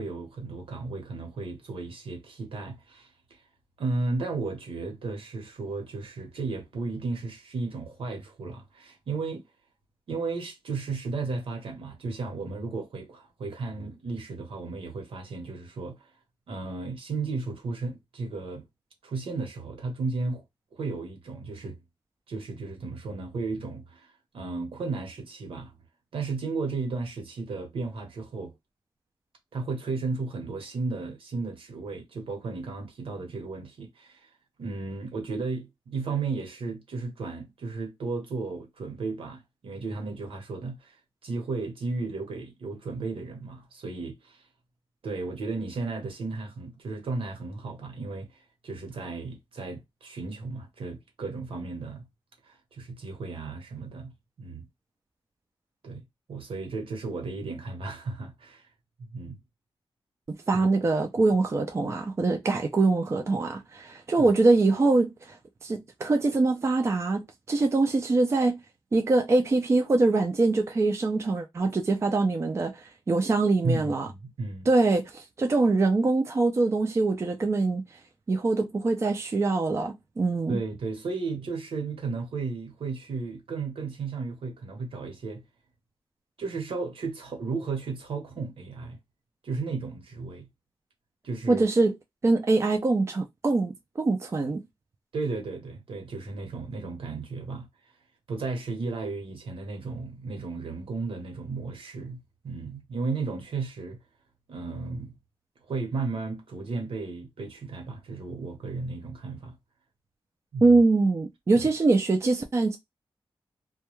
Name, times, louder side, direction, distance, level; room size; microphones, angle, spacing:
voice 1, 0.0-3.1 3.8-9.4 10.1-16.1 16.5-18.6 19.0-20.4 20.7-21.8 22.3-25.8 26.1-28.5 29.5-34.3 34.6-41.0 41.2-44.4 45.0-52.0 52.4-54.1 54.4-54.7 55.8-56.0 56.3-58.6 59.0-59.4 60.5-60.7 64.2-64.3 73.6-74.7 80.5-85.4 86.4-89.0 89.4-90.5 91.2-91.7 95.1-97.7 98.3-104.0 104.5-105.1 105.6-109.6 110.5-110.8 111.5-111.7, right 3 dB, 75° right, 1.0 m, -34 dB
voice 2, 60.3-68.6 68.9-74.1 74.7-77.8 78.3-80.6 91.5-91.9 92.2-94.6 110.6-112.8, right 3 dB, 30° right, 0.4 m, -24 dB
2.2 x 2.2 x 3.0 m
wide cardioid pair, 145°, 9 cm